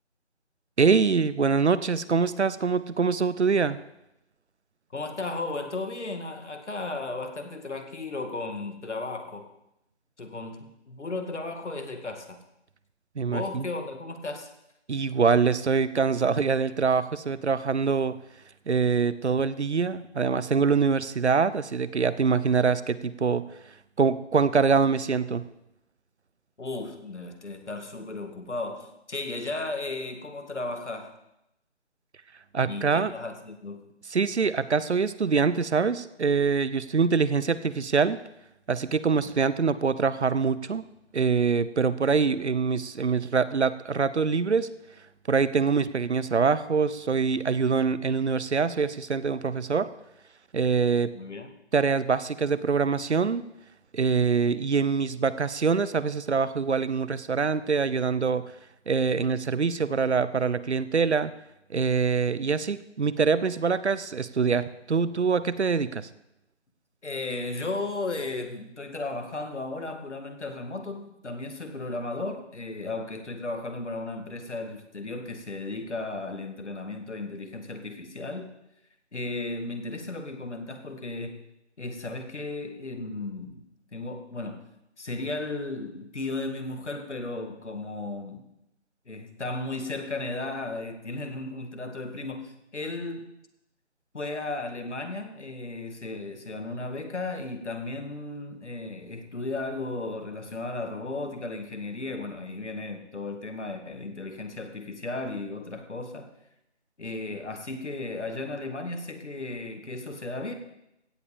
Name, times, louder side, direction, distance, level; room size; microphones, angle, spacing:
voice 1, 0.8-3.8 13.2-13.6 14.9-18.2 18.7-23.4 24.0-25.4 32.5-33.1 34.1-38.2 38.7-40.8 41.1-44.7 45.3-49.9 50.5-51.1 51.7-53.4 53.9-58.5 58.9-61.3 61.7-66.1, right 5 dB, 70° right, 0.8 m, -24 dB
voice 2, 4.9-9.5 10.2-12.4 13.2-14.5 26.6-31.2 32.6-33.9 39.3-39.4 51.1-51.5 67.0-78.5 79.1-81.5 81.8-84.7 85.0-88.5 89.1-93.4 94.1-106.3 107.0-110.5, left 2 dB, 75° left, 1.9 m, -35 dB
16.5 x 7.4 x 5.1 m
figure-of-eight pair, 170°, 35 cm